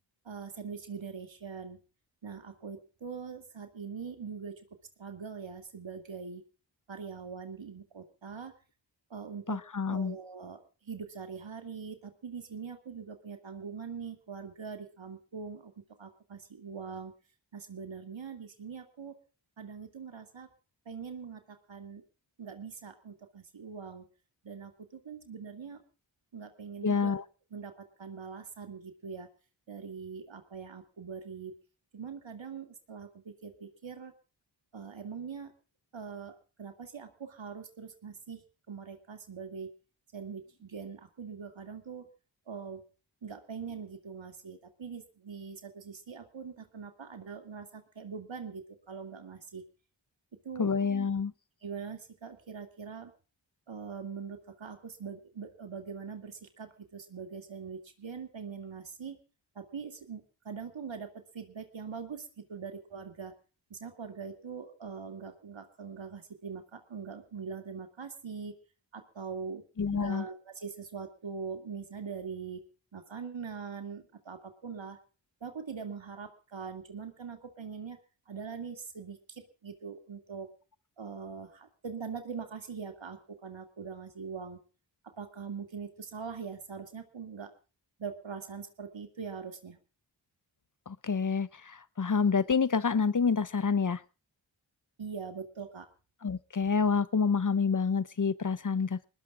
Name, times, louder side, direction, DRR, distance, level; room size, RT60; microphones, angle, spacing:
voice 1, 0.2-1.8 2.2-4.6 5.0-6.4 6.9-8.5 9.1-9.6 9.9-15.7 16.0-17.1 17.5-19.2 19.6-20.5 20.9-22.0 22.4-24.1 24.4-25.8 26.3-27.2 27.5-29.3 29.7-31.5 31.9-34.1 34.7-35.5 35.9-38.4 38.7-39.7 40.1-42.1 42.5-42.8 43.2-49.6 50.4-50.8 51.6-53.1 53.7-59.2 59.5-63.3 63.7-68.5 68.9-69.6 69.9-72.6 72.9-75.0 75.4-78.0 78.3-80.5 81.0-84.6 85.0-87.5 88.0-89.8 95.0-95.9, right 6 dB, 70° right, 6 dB, 2.6 m, -42 dB
voice 2, 9.5-10.2 26.8-27.2 50.6-51.3 69.8-70.2 90.9-94.0 96.2-99.1, left 5 dB, 40° left, 17 dB, 0.9 m, -28 dB
22.5 x 19.5 x 2.5 m, 0.36 s
cardioid pair, 45°, 47 cm